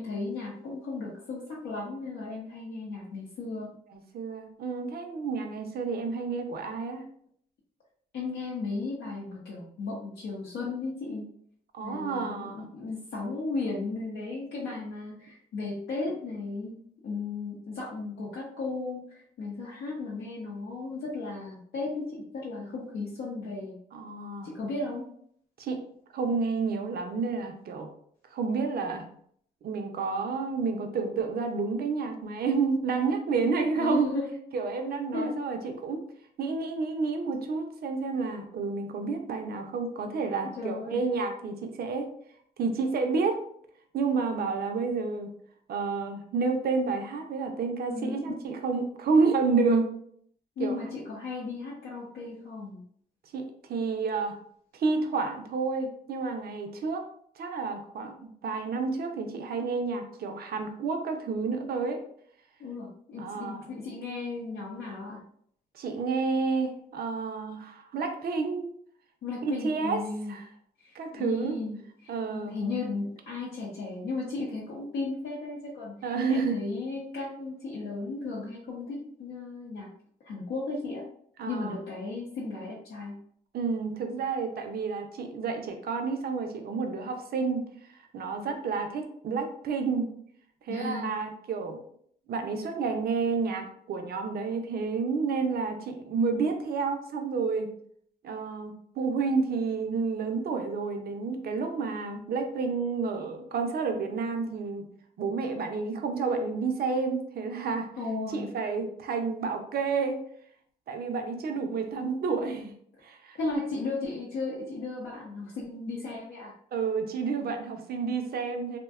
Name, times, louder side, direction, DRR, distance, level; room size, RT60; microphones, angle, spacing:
voice 1, 0.0-3.7 8.1-11.3 11.8-16.8 17.0-23.8 24.4-25.1 33.8-34.4 35.1-35.4 40.4-41.0 47.9-48.2 50.6-52.8 62.6-65.2 69.2-70.3 70.8-79.9 80.2-81.1 81.5-83.2 90.7-91.1 108.0-108.5 113.3-116.5, left 3 dB, 70° left, -5 dB, 0.6 m, -35 dB
voice 2, 3.9-7.0 11.7-12.7 23.9-24.5 25.6-25.8 26.1-27.9 28.3-29.1 29.6-34.1 34.5-36.1 36.4-42.1 42.6-43.4 43.9-45.3 45.7-49.9 50.6-50.8 53.3-54.4 54.7-57.1 57.4-62.0 63.2-63.6 65.7-68.7 69.4-70.0 70.3-70.4 70.9-71.5 72.1-72.6 76.0-76.6 81.4-81.8 83.5-87.7 88.1-90.1 90.6-91.8 92.3-97.7 98.2-104.9 105.2-107.9 108.3-110.2 110.9-112.7 113.0-113.6 116.7-118.8, right 4 dB, 60° right, 5 dB, 0.5 m, -30 dB
2.5 x 2.1 x 2.3 m, 0.64 s
cardioid pair, 75°, 18 cm